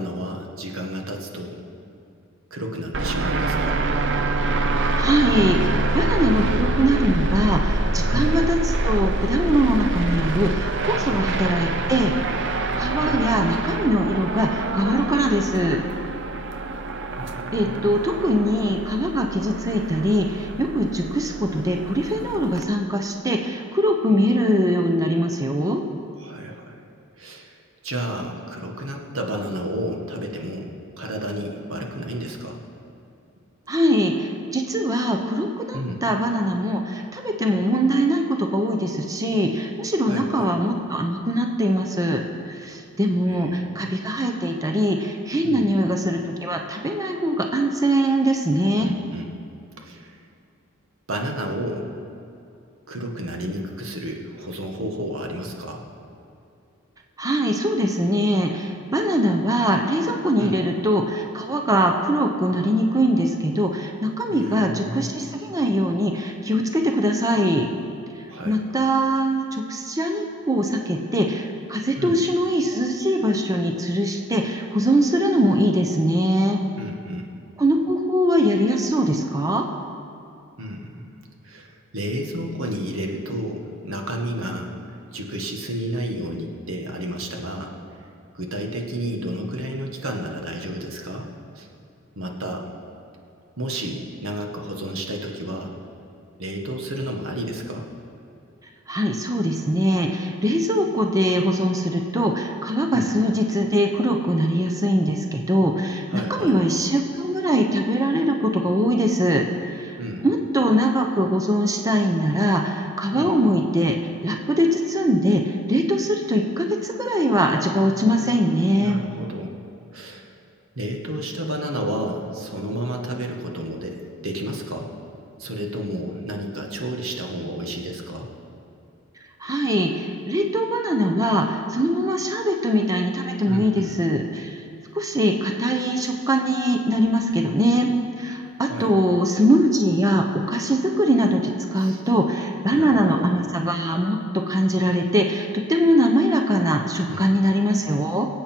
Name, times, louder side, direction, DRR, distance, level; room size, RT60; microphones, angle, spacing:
voice 1, 0.0-1.6 2.5-3.8 8.1-8.3 11.1-11.5 13.0-13.2 17.2-18.0 26.2-26.8 27.2-27.6 27.8-32.6 35.7-36.0 40.0-40.5 43.3-44.0 45.4-45.7 48.8-49.4 49.8-50.2 51.1-51.9 52.9-55.8 60.4-60.6 64.3-65.1 68.3-68.6 72.0-72.2 76.8-77.3 80.6-81.1 81.4-84.7 85.1-87.7 88.3-91.3 91.6-91.7 92.2-92.7 93.6-95.8 96.4-97.9 102.9-103.1 106.1-106.6 110.0-110.3 113.1-113.3 117.5-118.1 118.8-119.6 119.9-120.3 120.8-124.9 125.4-128.3 133.5-134.0 138.6-139.0 141.8-142.0 142.7-143.3 147.1-147.3, right 1 dB, 85° right, 2 dB, 1.7 m, -31 dB
sound 1, 2.9-22.6, right 2 dB, 60° right, 0.7 m, -25 dB
voice 2, 5.0-15.8 17.5-25.8 33.7-42.2 42.5-48.9 57.2-67.7 68.4-76.6 77.6-79.6 98.9-113.9 114.2-119.0 129.4-134.6 134.9-137.9 138.2-144.2 144.5-148.3, equal, 15° right, 3 dB, 0.8 m, -22 dB
23.5 x 8.4 x 4.5 m, 2.6 s
head